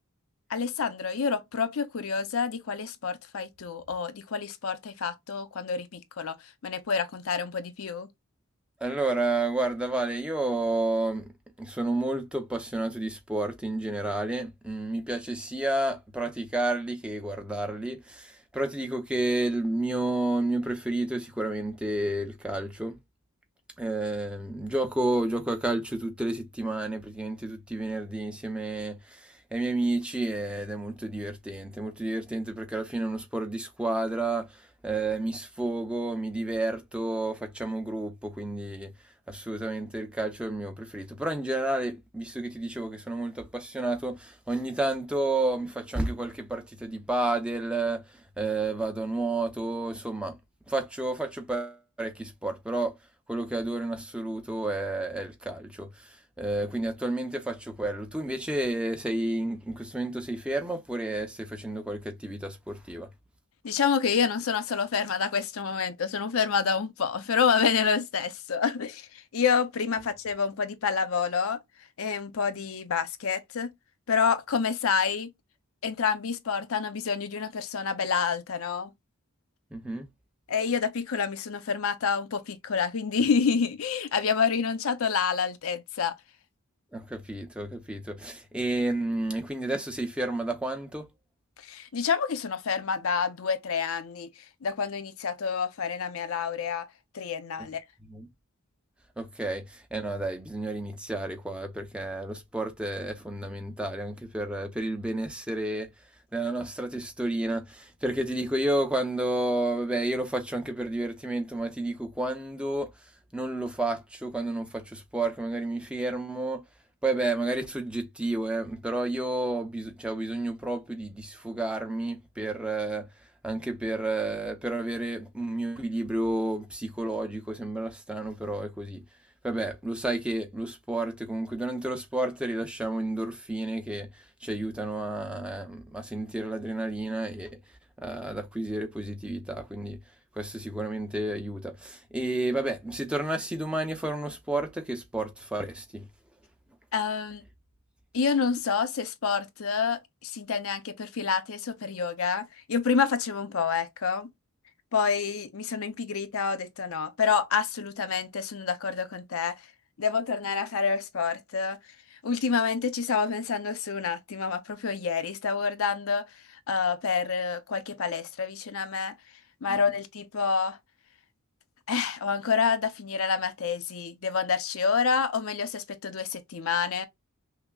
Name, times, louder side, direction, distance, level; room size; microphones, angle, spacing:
voice 1, 0.5-6.3 6.6-8.1 63.6-69.1 69.3-71.6 72.0-73.7 74.1-75.3 75.8-78.9 80.5-86.2 91.6-94.3 94.6-96.9 97.1-97.8 146.9-147.4 148.1-154.3 154.9-159.6 160.0-161.8 162.2-166.3 166.7-169.1 169.6-170.8 171.9-177.1, left 6 dB, 70° left, 0.5 m, -28 dB
voice 2, 8.8-11.3 11.6-23.0 23.8-38.9 39.3-50.4 50.7-53.0 53.3-63.1 79.7-80.1 86.9-91.1 98.1-98.3 99.2-105.9 106.3-112.9 113.3-116.6 117.0-123.1 123.4-129.0 129.4-137.6 138.0-140.0 140.4-146.1 169.7-169.8, right 2 dB, 5° right, 0.5 m, -31 dB
5.6 x 2.0 x 2.2 m
head